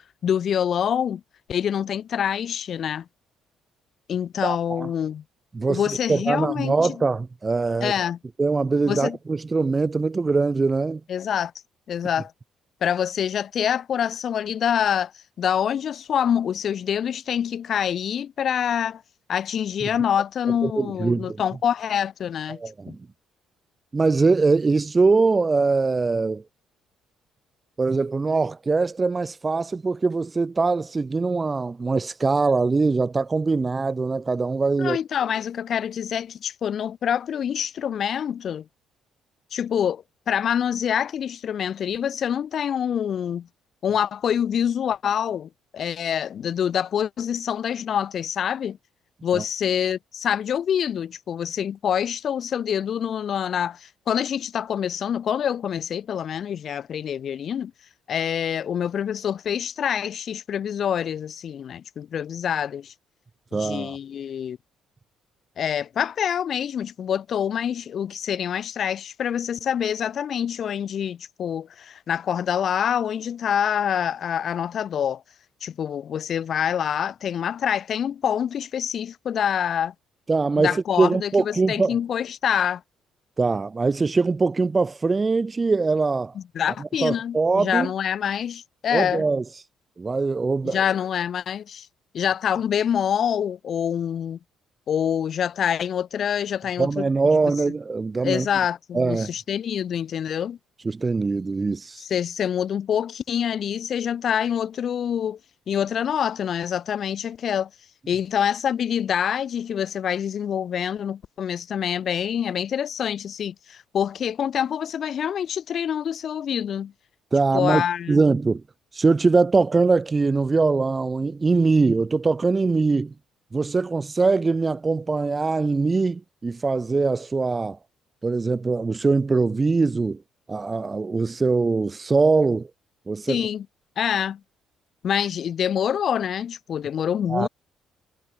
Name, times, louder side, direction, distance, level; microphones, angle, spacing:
voice 1, 0.2-1.2 1.5-3.1 4.1-5.2 5.7-6.9 7.8-8.2 8.9-9.2 11.1-11.5 11.9-12.3 12.8-15.1 15.4-19.0 19.3-22.6 22.9-23.0 34.8-38.6 39.5-43.5 43.8-48.8 49.2-57.7 58.1-62.9 63.5-64.6 65.6-75.2 75.6-79.9 80.6-82.8 86.3-89.2 90.6-91.9 92.1-94.4 94.9-97.1 98.2-100.6 102.0-105.4 105.7-107.7 108.1-116.9 117.5-118.2 133.3-133.7 134.0-134.4 135.0-137.5, left 8 dB, 45° left, 1.0 m, -26 dB
voice 2, 4.4-4.9 5.5-5.8 6.1-7.9 8.4-11.0 20.6-21.4 22.5-23.0 23.9-26.4 27.8-35.0 49.3-49.4 63.5-64.0 80.3-82.0 83.4-86.3 86.8-87.9 88.9-89.4 90.0-90.8 96.8-98.5 98.9-99.3 100.8-102.0 117.3-118.6 118.9-123.1 123.5-127.8 128.2-130.2 130.5-132.7 133.1-133.4 137.3-137.5, right 4 dB, 20° right, 0.3 m, -22 dB
cardioid pair, 160°, 0 cm